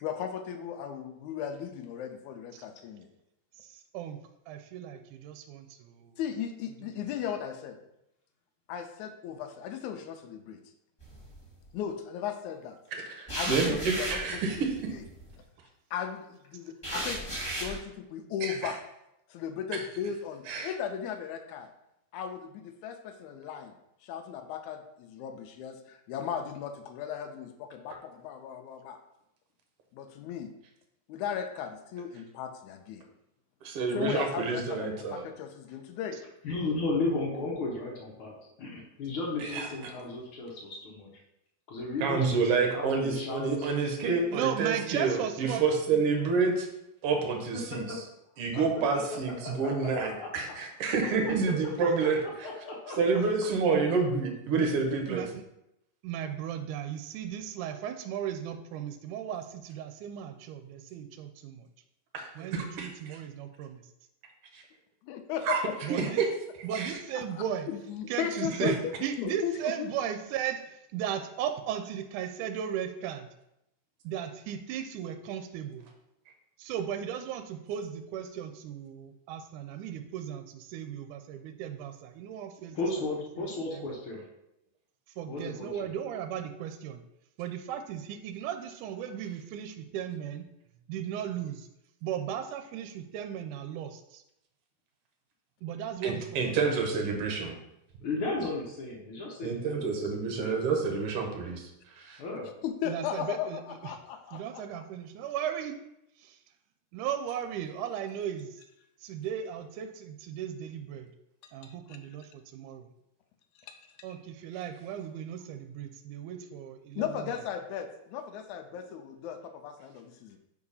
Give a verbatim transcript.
We are comfortable and we were leading already before the red card came in. Unc, I feel like you just want to... See, he, he, he didn't hear what I said. I said over. I didn't say we should not celebrate. Note, I never said that. I didn't say that. I, I think the people over celebrated based on... If that they didn't have a red card, I would be the first person in line shouting that Baka is rubbish. Yes, Yamal did nothing. Kurela held in his pocket, back, back, back, back, back, back. But to me, with that red card, it still impacts their game. Celebration so produced the red card. Chelsea's game today. No, no, leave Uncle the right on part. He's just making it seem Kanzo's Chelsea was too much. Really Kanzo, like on his on his on his game, no, on my Chelsea was you first celebrate up until six. You go past six, go nine. This is the problem. Celebrate small, you know, you go to celebrate plenty. My brother, you see this life, when tomorrow is not promised, the one who I sit to that same man chop, they say he chop too much. When usually tomorrow is not promised. but, this, but this same boy came to say, this same boy said that up until the Caicedo red card, that he thinks we were comfortable. So, but he doesn't want to pose the question to Arsenal. I mean, they pose them to say we over-celebrated Barca. You know what? Post what? Post what question? Forget. No worry, don't worry about the question. But the fact is, he ignored this one where we will finish with ten men, did not lose. But Barca finished with ten men and lost. But that's what in, in terms of celebration. That's what he's saying. It's just saying. In terms of celebration, it's just celebration police. Oh. You don't think I finish? No worry. No worry. All I know is today I'll take to today's daily bread and hope on the Lord for tomorrow. Okay, if you like, when we will not celebrate, they wait for. Not forget I bet. Not forget I bet we will do a top of us at the end of the season.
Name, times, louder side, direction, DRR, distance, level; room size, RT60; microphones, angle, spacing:
voice 1, 0.0-3.1 6.2-7.8 8.7-10.6 11.7-12.8 13.4-14.2 14.5-14.7 15.9-17.2 17.6-18.8 19.3-21.7 22.1-23.7 24.0-29.0 29.9-30.5 31.1-33.0 33.9-36.2 65.0-65.7 67.1-68.9 69.2-69.5 69.8-69.9 102.6-104.8 111.4-112.0 113.7-113.8 117.0-120.4, left 8 dB, 80° left, 6 dB, 1.9 m, -36 dB
voice 2, 3.6-4.2 4.5-6.2 6.8-6.9 44.3-45.6 53.7-53.8 55.1-55.3 56.0-61.6 62.4-63.8 65.8-66.2 66.6-67.7 68.1-68.8 69.0-73.3 74.0-75.9 76.6-82.8 83.4-83.8 85.2-87.0 87.4-90.5 90.9-91.7 92.0-94.2 95.6-96.8 102.9-103.6 104.3-105.7 106.2-106.4 106.9-108.6 109.0-111.1 111.5-112.9 114.0-117.4, right 9 dB, 80° right, 7 dB, 2.0 m, -36 dB
sound 1, 11.0-11.5 13.3-15.3 16.8-17.8, right 1 dB, 15° left, 1.3 m, -35 dB
voice 3, 13.0-14.9 17.6-17.8 18.4-18.7 19.7-19.8 20.5-20.7 33.6-35.2 39.4-39.7 42.0-46.7 47.0-47.8 48.4-52.5 53.0-55.2 62.1-62.9 64.5-64.6 65.4-65.6 65.9-66.3 66.7-66.9 68.6-68.8 96.0-97.5 99.4-101.7 102.0-102.2, right 4 dB, 65° right, 3 dB, 1.6 m, -28 dB
voice 4, 36.4-41.1 41.7-43.7 47.5-48.0 48.5-48.7 49.4-50.3 50.7-51.3 51.8-53.0 82.7-84.2 85.3-85.9 98.0-100.7 102.2-102.5, left 2 dB, 65° left, -2 dB, 1.3 m, -35 dB
4.9 x 4.7 x 5.5 m, 0.84 s
omnidirectional pair, 3.7 m